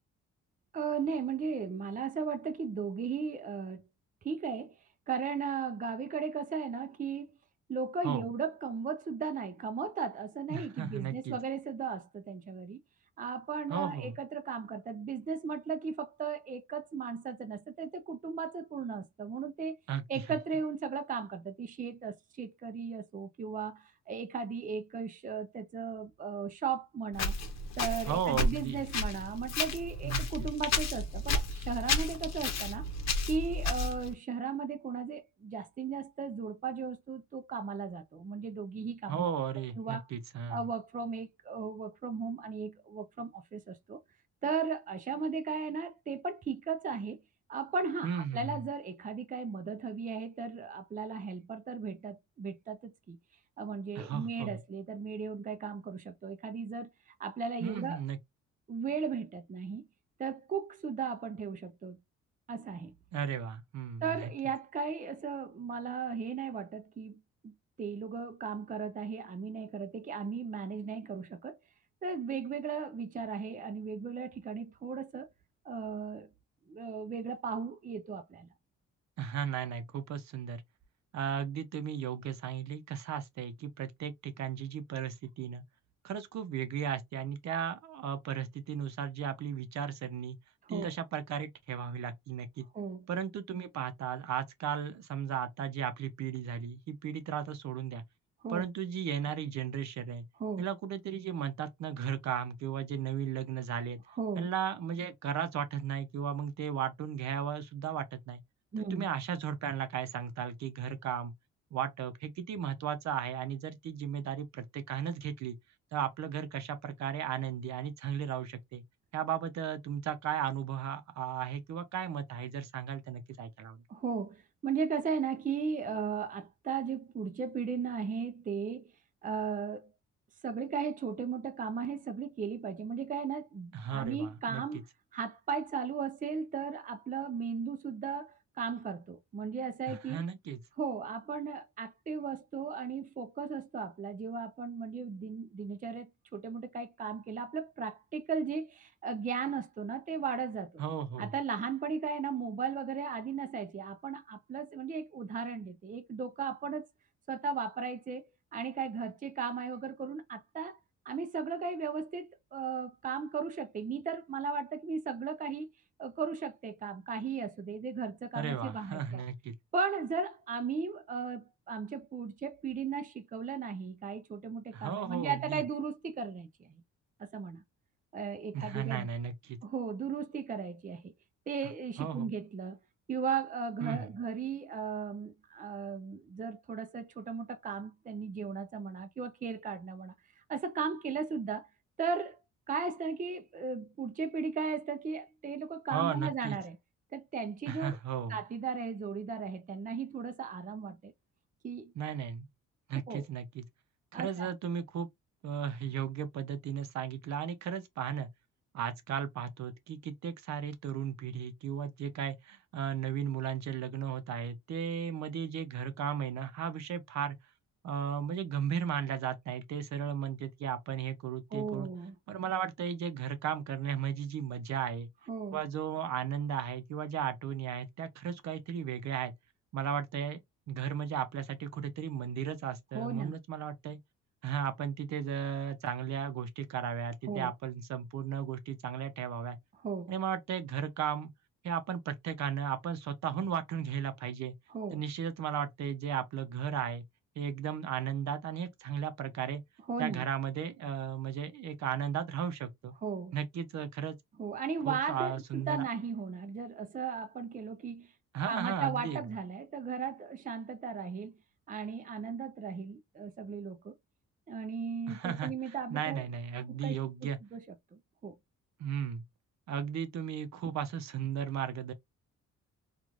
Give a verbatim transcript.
अ, नाही म्हणजे मला असं वाटतं, की दोघेही अ, ठीक आहे. कारण अ, गावीकडे कसं आहे ना, की लोकं हो. एवढं कमवत सुद्धा नाही. कमवतात असं नाही, की बिझनेस नक्कीच. वगैरे सुद्धा असतं त्यांच्या घरी. अ, पण हो, अ, हो. एकत्र काम करतात. बिझनेस म्हटलं, की फक्त एकच माणसाचं नसतं, तर ते कुटुंबाचं पूर्ण असतं. म्हणून ते अगदी, एकत्र अगदी. येऊन सगळं काम करतात. ती शेत अस शेतकरी असो किंवा एखादी एक श त्याचं अ, शॉप म्हणा, तर हो, एखादी अगदी. बिझनेस म्हणा, म्हटलं की एक कुटुंबाचंच असतं. पण शहरामध्ये कसं असतं ना, की अ, शहरामध्ये कोणाचे जास्तीत जास्त जोडपा जो असतो तो कामाला जातो. म्हणजे दोघीही हो, कामाला जातात अरे किंवा नक्कीच. हां. वर्क फ्रॉम एक वर्क फ्रॉम होम आणि एक वर्क फ्रॉम ऑफिस असतो. तर अशामध्ये काय आहे ना, ते पण ठीकच आहे. अ, पण हां, हं, हं, आपल्याला हं. जर एखादी काही मदत हवी आहे, तर आपल्याला हेल्पर तर भेटतात भेटतातच की. अ, म्हणजे हो, मेड हो. असले, तर मेड येऊन काही काम करू शकतो. एखादी जर आपल्याला हं, एवढा हं. नक्की. वेळ भेटत नाही, तर कुकसुद्धा आपण ठेवू शकतो, असं आहे. अरे वाह! हं, तर नक्कीच. यात काही असं मला हे नाही वाटत, की ते लोकं काम करत आहे, आम्ही नाही करत आहे, की आम्ही मॅनेज नाही करू शकत. तर वेगवेगळा विचार आहे आणि वेगवेगळ्या ठिकाणी थोडंसं अ, अ, वेगळं पाहू येतो आपल्याला. हां, नाही, नाही. खूपच सुंदर. अ, अगदी तुम्ही योग्य सांगितले. कसं असतंय, की प्रत्येक ठिकाणची जी परिस्थिती आहे ना, खरंच खूप वेगळी असते आणि त्या अ, परिस्थितीनुसार जी आपली विचारसरणी ती हो, तशा प्रकारे ठेवावी लागते नक्कीच. हो. परंतु तुम्ही पाहता आजकाल समजा आता जी आपली पिढी झाली, ही पिढी तर आता सोडून द्या. हो, परंतु जी येणारी जनरेशन आहे, हो, तिला कुठेतरी जे म्हणतात ना घरकाम किंवा जे नवीन लग्न झालेत, हो. त्यांना म्हणजे करावंच वाटत नाही किंवा मग ते वाटून घ्यावं सुद्धा वाटत नाही. तर हं. तुम्ही अशा जोडप्यांना काय सांगताल, की घरकाम, वाटप हे किती महत्त्वाचं आहे आणि जर ती जिम्मेदारी प्रत्येकानंच घेतली, तर आपलं घर कशाप्रकारे आनंदी आणि चांगले राहू शकते? याबाबत अ, तुमचा काय अनुभव हा आ आहे किंवा काय मत आहे? जर सांगाल तर नक्कीच ऐकायला आवडेल. हो. म्हणजे कसं आहे ना, की अ, आत्ता जे पुढच्या पिढीनं आहे ते अ, सगळे काही छोटे-मोठे कामं आहेत सगळी केली पाहिजे. म्हणजे काय आहे ना, अरे आणि वाह! काम नक्कीच. हातपाय चालू असेल तर आपला मेंदूसुद्धा काम करतो. म्हणजे असं आहे, की हां, नक्कीच. हो, आपण ॲक्टिव्ह असतो आणि फोकस असतो आपला. जेव्हा आपण म्हणजे दिन दिनचर्येत छोटे-मोठे काही काम केलं, आपलं प्रॅक्टिकल जे अ, ज्ञान असतो ना, ते वाढत जातो. हो, हो. आता लहानपणी काय आहे ना, मोबाईल वगैरे आधी नसायचे. आपण आपलंच म्हणजे एक उदाहरण देते. एक डोकं आपणच स्वतः वापरायचे आणि काय घरचे काम आहे वगैरे करून आत्ता आम्ही सगळं काही व्यवस्थित अ, काम करू शकते. मी तर मला वाटतं, की मी सगळं काही अ, करू शकते काम. काहीही असू दे, ते घरचं काम अरे असे वाह! बाहेरचं. नक्कीच. पण जर आम्ही अ, आमच्या पुढच्या पिढींना शिकवलं नाही, काही छोटे-मोठे काम हो, आहे, हो. म्हणजे आता काही अगदी. दुरुस्ती करायची आहे, असं म्हणा. अ, एखादी नाही, काही नाही. नक्कीच. हो, दुरुस्ती करायची आहे. ते हो, शिकून हो. घेतलं किंवा अ, घ हं, हं. घरी अं, अ, जर थोडंसं छोटं-मोठं काम त्यांनी जेवणाचं म्हणा किंवा खेर काढणं म्हणा, असं काम केलं सुद्धा, तर काय असतं ना, की अ, पुढची पिढी काय असतं, की ते लोकं हो, कामाला जाणार नक्कीच. आहे. तर त्यांची जो हो. साथीदार आहे, जोडीदार आहे, त्यांनाही थोडासा आराम वाटेल, की नाही, नाही. हो, नक्कीच, नक्कीच. खरंच असं अ, आहे. तुम्ही खूप अ, योग्य पद्धतीने सांगितलं आणि खरंच पहा ना, आजकाल पाहतो की कित्येक सारे तरुण पिढी किंवा जे काही अ, नवीन मुलांचे लग्न होत आहेत, ते मध्ये जे घरकाम आहे ना, हा विषय फार अ, म्हणजे गंभीर मानला जात नाही. ते सरळ म्हणतात की आपण हे करू, ते हो, करू. पण मला वाटतं हे जे घरकाम करण्यामध्ये जी मजा आहे हो, किंवा जो आनंद आहे किंवा ज्या आठवणी आहेत, त्या खरंच काहीतरी वेगळ्या आहेत. मला वाटतंय घर म्हणजे आपल्यासाठी कुठेतरी मंदिरच असतं. हो ना. म्हणूनच मला वाटतंय हां, आपण तिथे जर चांगल्या गोष्टी कराव्यात, तिथे हो, आपण संपूर्ण गोष्टी चांगल्या ठेवाव्यात हो, आणि मला वाटतंय घरकाम हे आपण प्रत्येकानं आपण स्वतःहून वाटून घ्यायला पाहिजे. हो, तर निश्चितच मला वाटतंय जे आपलं घर आहे, हे एकदम आनंदात आणि एक चांगल्या प्रकारे हो त्या ना. घरामध्ये अ, म्हणजे एक आनंदात राहू शकतो. हो. नक्कीच अ, खरंच हो आणि खूप वाद अ, सुद्धा सुंदर नाही होणार. जर असं आपण केलो, की हां, हां. कामाचा अगदी, वाटप अगदी. झालाय, तर घरात शांतता राहील आणि आनंदात राहील अ, सगळी लोकं आणि त्याच्या निमित्त आम्ही नाही, काही नाही, नाही. खूप अगदी काही शिकू योग्य. सुद्धा शकतो. हो. हं. अगदी तुम्ही खूप असं सुंदर मार्गदर्शन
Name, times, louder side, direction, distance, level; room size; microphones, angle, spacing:
voice 1, 0.7-3.8 4.2-4.7 5.1-7.4 7.7-12.8 13.2-19.8 20.1-27.3 27.8-32.9 33.3-39.3 39.8-40.1 40.5-44.0 44.4-47.2 47.5-53.2 53.6-56.9 57.2-58.0 58.7-59.9 60.2-62.0 62.5-63.0 64.0-71.6 72.0-75.3 75.6-76.3 76.7-78.5 90.7-90.9 92.7-93.1 98.4-98.7 100.4-100.7 104.2-104.5 108.7-109.0 123.9-128.9 129.2-129.9 130.4-134.9 135.1-140.2 140.8-150.8 151.2-156.9 157.3-158.2 158.5-160.8 161.1-165.7 166.0-169.2 169.7-176.8 177.2-177.6 178.1-179.1 179.6-181.1 181.5-182.8 183.1-190.1 190.5-191.7 192.0-192.4 192.7-196.8 197.1-198.0 198.3-201.1 201.6-201.9 203.1-203.2 204.1-204.5 221.5-222.1 225.3-225.6 232.9-233.3 237.3-237.5 239.8-240.1 244.7-245.0 249.9-250.2 253.0-253.3 254.4-258.1 258.4-261.3 261.7-264.0 264.5-266.2 266.7-267.0 267.5-267.7 267.9-268.3, right 6 dB, 25° right, 0.5 m, -36 dB
voice 2, 10.5-11.3 13.7-14.2 19.9-20.0 28.1-28.8 30.0-30.5 39.1-40.6 48.0-48.6 53.9-54.6 57.6-58.2 63.1-64.3 79.2-80.6 81.1-85.6 86.0-90.4 90.7-92.7 93.1-98.0 98.5-100.2 100.6-104.0 104.4-108.4 108.9-111.3 111.7-115.6 115.9-118.8 119.1-123.8 133.7-134.6 139.9-140.6 150.8-151.3 168.3-169.5 174.7-175.6 178.5-179.6 182.0-182.3 183.8-184.1 195.9-196.6 197.7-198.3 202.0-202.5 202.9-203.6 204.1-205.1 205.4-208.3 208.7-217.4 217.8-221.9 222.3-225.1 225.5-229.3 229.7-230.4 230.7-234.0 234.4-239.6 240.1-241.3 241.6-244.5 244.9-247.0 247.4-249.6 250.0-252.9 253.3-254.2 254.8-255.8 258.3-259.2 265.1-267.4 268.8-269.2 269.7-271.9, right 8 dB, 65° right, 0.7 m, -35 dB
Walk footsteps, 27.1-34.1, left 3 dB, 60° left, 0.8 m, -33 dB
3.0 x 2.4 x 2.4 m
cardioid pair, 90°, 30 cm